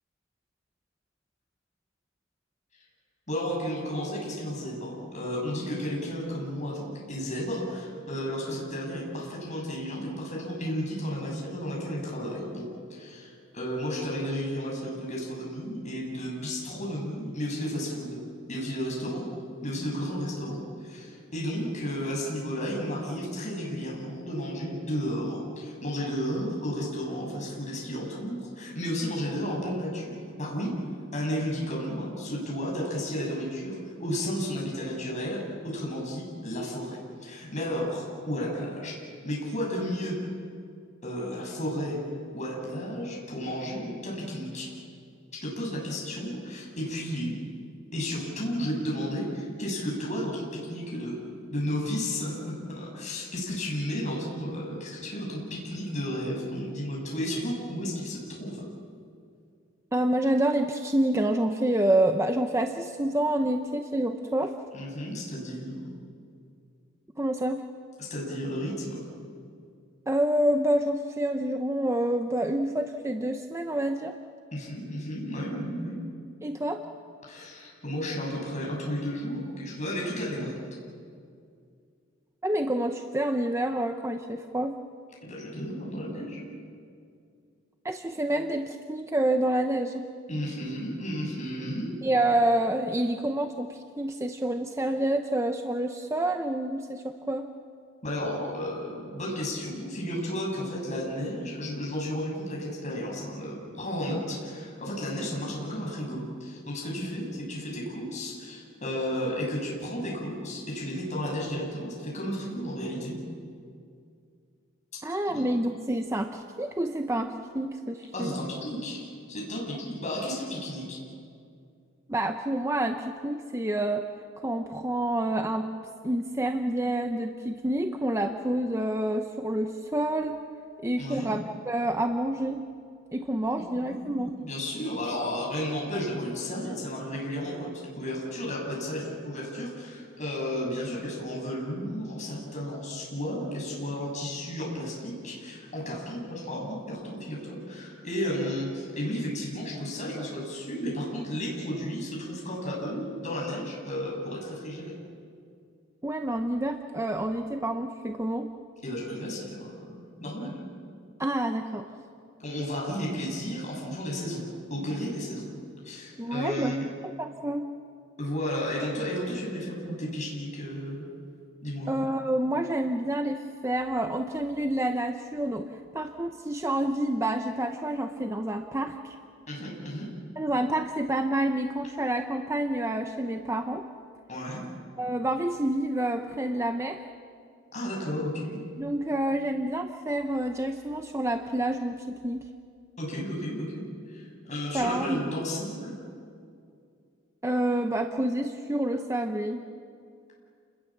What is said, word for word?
Bon alors, que- comment ça, qu'est-ce qu'un zèbre? Euh, on dit que quelqu'un comme moi donc, est zèbre euh, lorsque cette dernière est parfaitement intelligente et parfaitement érudite en la matière dans laquelle elle travaille. Bon, Euh, moi je suis un érudit en matière de gastronomie et de bistronomie, mais aussi de fast-food, et aussi de restaurants, mais aussi de grands restaurants. Et donc, euh, à ce niveau-là, il m'arrive très régulièrement de manger dehors. Manger dehors, au restaurant, fast-food et ce qui l'entoure, mais aussi manger dehors en pleine nature. Car oui, un érudit comme moi se doit d'apprécier la nourriture au sein de son habitat naturel, autrement dit, la forêt. Mais alors, ou à la plage. Mais quoi de mieux, euh, à la forêt ou à la plage pour manger qu'un pique-nique? Je te pose la question, et puis, et surtout, je vais te demander, qu'est-ce que toi, dans ton pique-nique de, de novice, qu'est-ce que tu mets dans ton, euh, qu'est-ce que tu mets dans ton pique-nique de rêve? Donc, dis-moi tout, et surtout, où est-ce qu'il se trouve? Ah, moi j'adore les pique-niques, hein. J'en fais, euh, bah, j'en fais assez souvent en été, figure-toi. Mhm, c'est-à-dire, Comment ça? c'est-à-dire le rythme. Euh, bah, j'en fais environ euh, bah, une fois toutes les deux semaines, on va dire. Mhm, mhm, ouais, ouais, ouais. Et toi? Bon, moi, je suis à peu près un tous les deux jours, quelque chose. Ouais, mais toute l'année, par contre. Ah, mais comment tu fais en hiver euh, quand il fait froid? Et ben, je dehors, dans la neige. Ah, tu fais même des pique-niques euh, dans la neige. Mhm, mhm. Et euh, il est comment ton pique-nique? C'est sur une serviette euh, sur le sol ou c'est sur quoi? Bah alors, euh, bonne question. Figure-toi qu'en fait, la neige, je, je m'en suis rendu compte avec l'expérience, hein, euh, prends en note. En fait, la neige, ça marche un peu comme un frigo. Donc, ce que tu fais, c'est que tu fais tes courses euh, et que tu prends tes courses et tu les mets dans la neige directement. Ça fait comme un frigo en réalité. Ah, mais donc c'est c'est un pique-nique ou c'est pas un pique-nique ce que tu Ah, fais? c'est un pique-nique. C'est un pique-nique. Bah, qu'est-ce qu'un pique-nique? Bah, pour moi, un pique-nique, c'est euh, quand on prend euh, un- une serviette de pique-nique, on la pose euh, sur le sol et qu'on Ouais. ramène euh, à manger et qu'on mange directement. Bien sûr, alors euh, rien ne m'empêche de prendre une serviette, ça m'arrive régulièrement de prendre une petite couverture, d'ailleurs pas de serviette, mais une couverture, Euh, bien sûr qu'elle soit en velours, en satin, en soie, qu'elle soit en tissu, en plastique, en carton, moi je prends vraiment en carton, figure-toi. Et, euh, et oui, effectivement, je pose ça, je m'assois dessus, mais par contre les produits se trouvent quant à eux dans la neige euh, pour être réfrigérés. Ouais, mais en hiver, euh, en été, pardon, tu fais comment? Et ben je me glace, hein, normal. Ah, d'accord. On, on varie les plaisirs en fonction des saisons, au gré des saisons. Ouais, bah, Euh, je peux faire ça. voilà, et donc toi, et donc toi tu aimes les faire où tes pique-niques, euh, dis-moi. Euh, moi, j'aime bien les faire euh, en plein milieu de la nature. Donc, par contre, si je suis en ville, bah, j'ai pas le choix, j'en fais dans un parc. Mhm, mhm. Dans un parc, c'est pas mal, mais quand je suis à la campagne, euh, chez mes parents, Ouais. euh, bah, en fait, ils vivent euh, près de la mer. Ah d'accord, ok. Donc, euh, j'aime bien faire euh, directement sur la plage mon pique-nique. Ok, ok, ok. Euh, sur la Ça, plage dans le sable? euh, bah, posé sur le sable.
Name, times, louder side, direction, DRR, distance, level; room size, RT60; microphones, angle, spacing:
voice 1, 3.3-18.2 18.5-19.3 19.6-30.8 31.1-40.2 41.0-42.0 42.3-44.7 45.4-47.4 47.9-51.2 51.5-52.4 52.7-58.6 64.7-65.9 68.0-69.1 74.5-76.0 77.3-80.7 85.2-86.4 90.3-91.9 98.0-113.2 115.3-115.4 118.1-119.0 119.3-121.0 131.0-131.3 133.6-154.9 158.8-160.5 162.4-164.4 164.7-165.5 165.8-166.9 168.2-171.1 171.6-171.9 179.5-180.1 184.3-184.7 187.7-188.6 193.0-195.9, equal, 40° left, -3 dB, 7.1 m, -33 dB
voice 2, 59.9-64.6 67.2-67.6 70.1-74.1 76.4-76.8 82.4-84.7 87.8-90.0 92.0-97.5 115.0-118.3 122.1-124.1 124.4-125.7 126.0-130.4 130.8-132.6 133.1-134.4 156.0-158.5 161.2-161.9 166.2-166.7 167.2-167.6 171.9-175.7 175.9-179.2 180.4-183.8 185.0-187.0 188.8-192.4 194.7-195.2 197.4-199.6, right 1 dB, 15° right, 5 dB, 0.9 m, -28 dB
29.5 x 21.5 x 7.3 m, 2.3 s
head